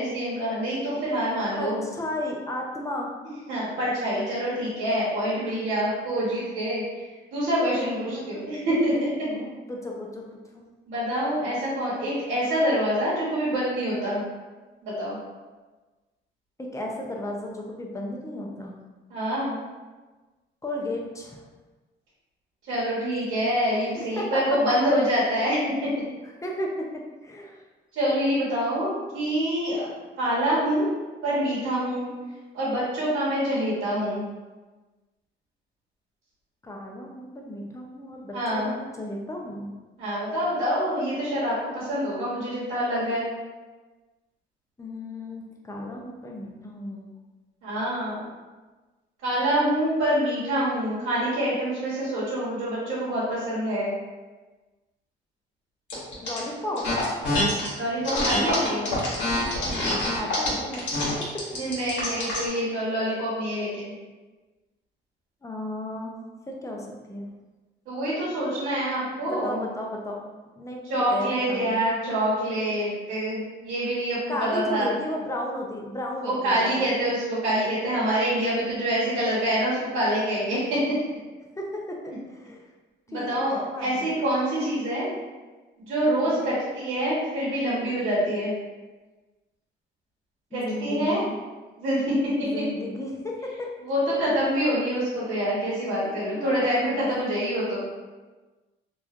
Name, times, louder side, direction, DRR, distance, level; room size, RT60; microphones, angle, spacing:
voice 1, 0.0-1.8 3.5-6.8 7.3-9.1 10.9-14.2 14.8-15.2 19.1-19.5 22.7-25.9 27.9-29.9 30.2-30.9 31.2-32.1 32.5-34.3 38.3-38.7 40.0-43.3 47.6-48.3 49.2-53.9 57.7-58.9 61.5-64.0 67.9-69.6 70.9-74.9 76.2-80.8 83.1-85.1 85.8-88.5 90.5-91.2 91.8-92.2 93.9-97.8, equal, 85° right, -10 dB, 1.1 m, -26 dB
voice 2, 1.6-3.1 7.7-8.5 8.9-10.3 10.5-10.6 16.6-18.8 20.6-21.4 23.9-24.6 24.8-24.9 26.2-27.6 32.0-32.2 36.6-39.7 44.8-47.1 56.2-57.1 60.1-61.5 65.4-66.2 66.5-67.3 69.1-70.2 70.6-70.8 71.1-71.8 74.3-76.9 81.6-82.7 83.1-84.1 86.0-86.5 90.5-91.4 92.4-93.7 96.0-97.0, left 1 dB, 15° left, -1 dB, 0.5 m, -34 dB
sound 1, 55.9-56.4 56.8-57.7 58.0-62.5, left 1 dB, 65° left, 1.1 m, -26 dB
3.0 x 2.4 x 2.4 m, 1.3 s
cardioid pair, 90°, 20 cm